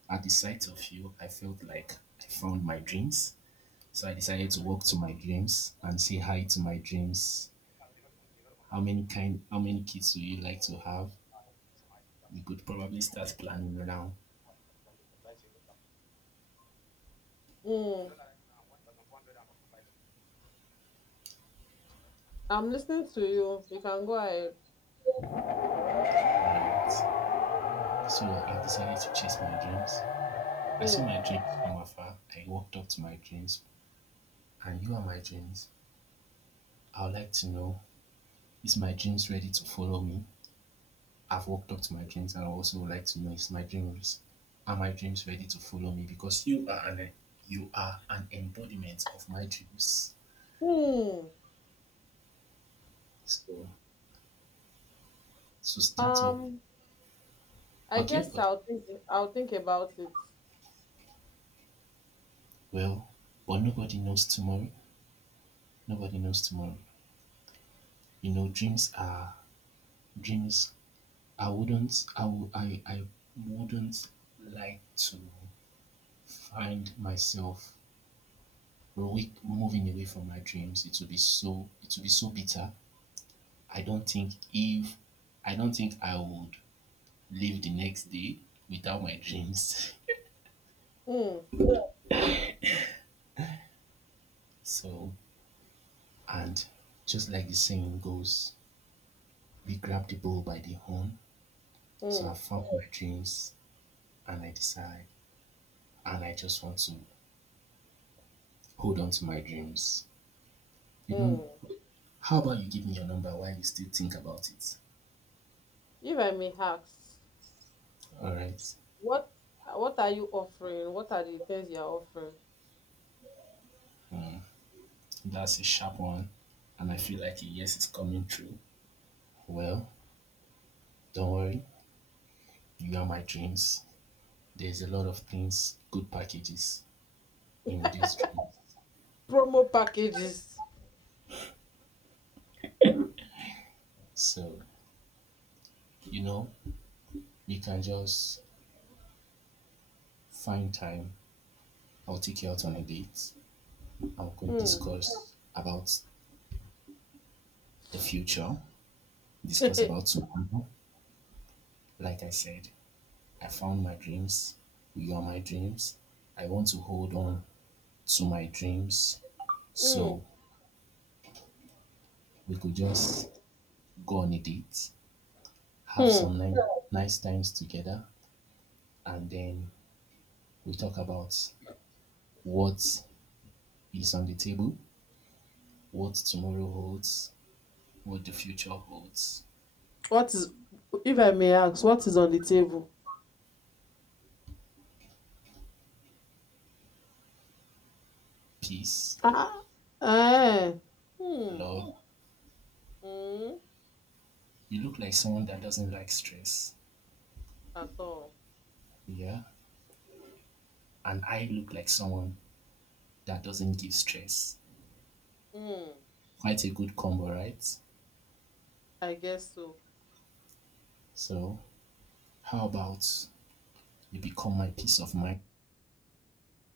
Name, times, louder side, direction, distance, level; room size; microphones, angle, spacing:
voice 1, 0.1-3.3 3.9-7.5 8.7-11.1 12.3-14.1 21.3-21.4 25.0-25.2 26.4-27.0 28.1-30.0 30.8-31.4 31.6-33.6 34.6-35.7 36.9-37.8 38.6-40.2 41.3-44.2 44.7-47.1 47.4-50.1 53.3-53.7 55.6-56.3 57.9-58.3 62.7-63.1 63.5-64.7 65.9-66.8 68.2-69.4 70.2-70.7 71.4-73.0 73.4-74.1 74.4-75.3 76.3-77.7 79.0-82.7 83.7-85.0 85.4-86.5 87.3-88.4 88.7-90.2 91.5-93.0 93.4-93.7 94.6-95.1 96.3-96.7 97.1-98.5 99.6-101.1 102.1-103.5 104.3-105.0 106.0-107.0 108.8-110.0 111.1-111.4 112.2-114.8 118.1-118.7 123.2-123.5 124.1-124.9 125.2-126.3 126.8-128.6 129.5-129.9 131.1-131.6 132.8-133.8 134.6-136.8 137.7-138.1 141.3-141.5 142.6-143.7 144.2-144.6 146.0-146.7 147.1-148.4 150.3-151.1 152.1-153.3 154.0-156.0 156.9-157.0 157.9-158.7 159.4-160.7 162.0-162.7 163.4-164.5 164.9-165.9 166.4-167.4 168.1-170.2 171.2-171.5 172.5-173.2 174.0-174.9 175.9-178.1 179.0-179.7 180.7-181.5 182.4-183.1 183.9-184.8 185.9-187.3 188.1-189.4 193.1-193.2 198.6-199.2 201.5-202.0 204.7-206.7 207.8-207.9 209.1-209.5 210.1-210.4 211.0-212.3 213.3-214.5 216.4-217.8 221.2-221.6 222.4-223.3 224.1-225.3, right 4 dB, 45° right, 0.5 m, -33 dB
voice 2, 17.6-18.3 19.3-19.4 22.5-24.5 30.8-31.0 50.6-51.3 56.0-56.5 57.9-60.1 91.1-91.4 102.0-102.3 111.1-111.5 116.0-116.8 119.0-119.3 119.7-122.3 137.7-138.3 139.3-140.4 154.5-154.8 157.9-158.0 159.6-159.9 169.8-170.2 172.8-173.3 176.0-176.3 190.1-190.5 191.0-192.8 199.2-199.6 200.0-200.8 201.2-201.7 203.0-203.6 207.7-208.3 215.5-216.0 219.0-219.7, left 3 dB, 30° left, 0.3 m, -28 dB
sound 1, 25.2-31.7, left 6 dB, 85° left, 0.5 m, -31 dB
3.1 x 2.1 x 2.4 m
wide cardioid pair, 135°, 15 cm